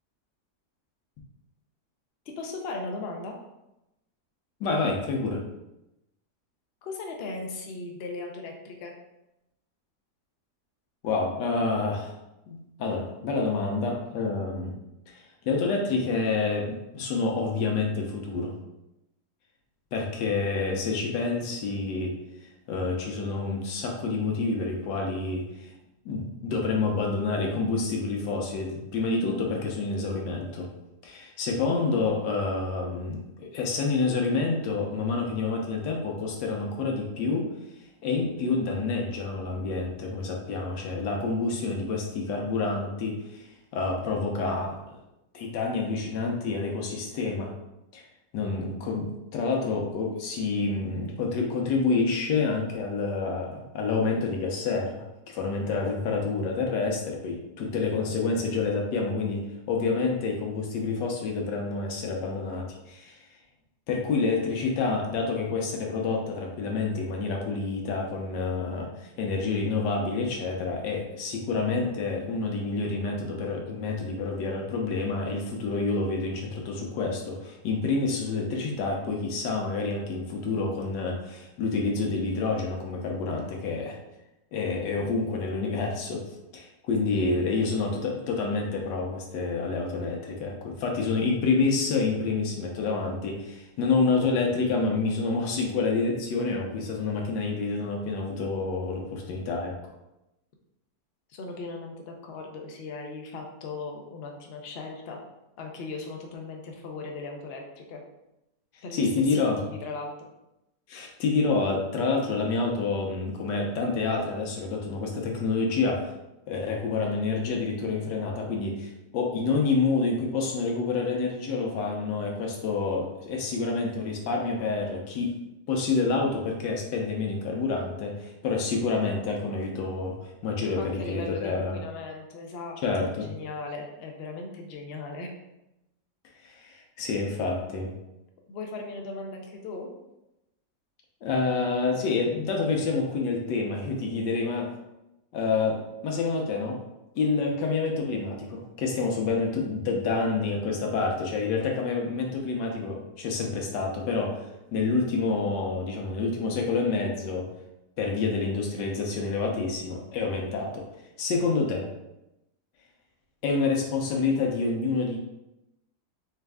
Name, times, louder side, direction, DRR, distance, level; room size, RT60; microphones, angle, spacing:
voice 1, 2.4-3.3 6.8-8.9 87.1-87.8 101.3-105.2 105.6-108.0 108.8-110.1 130.8-135.3 138.5-139.9, left 3 dB, 65° left, 1 dB, 0.6 m, -38 dB
voice 2, 4.6-5.4 11.0-12.1 12.5-14.8 15.1-18.5 19.9-22.2 22.7-25.7 26.0-30.7 31.0-37.5 38.0-45.0 45.3-47.5 47.9-48.0 48.3-63.2 63.9-84.0 84.5-86.2 86.5-99.8 108.9-109.6 110.9-116.1 116.5-125.4 125.7-131.8 132.8-133.3 136.4-137.9 141.2-144.7 145.3-146.8 147.1-154.5 154.7-157.5 158.0-160.9 161.2-161.9 163.4-165.2, left 4 dB, 90° left, 1 dB, 1.3 m, -28 dB
4.3 x 2.4 x 3.4 m, 0.91 s
omnidirectional pair, 1.8 m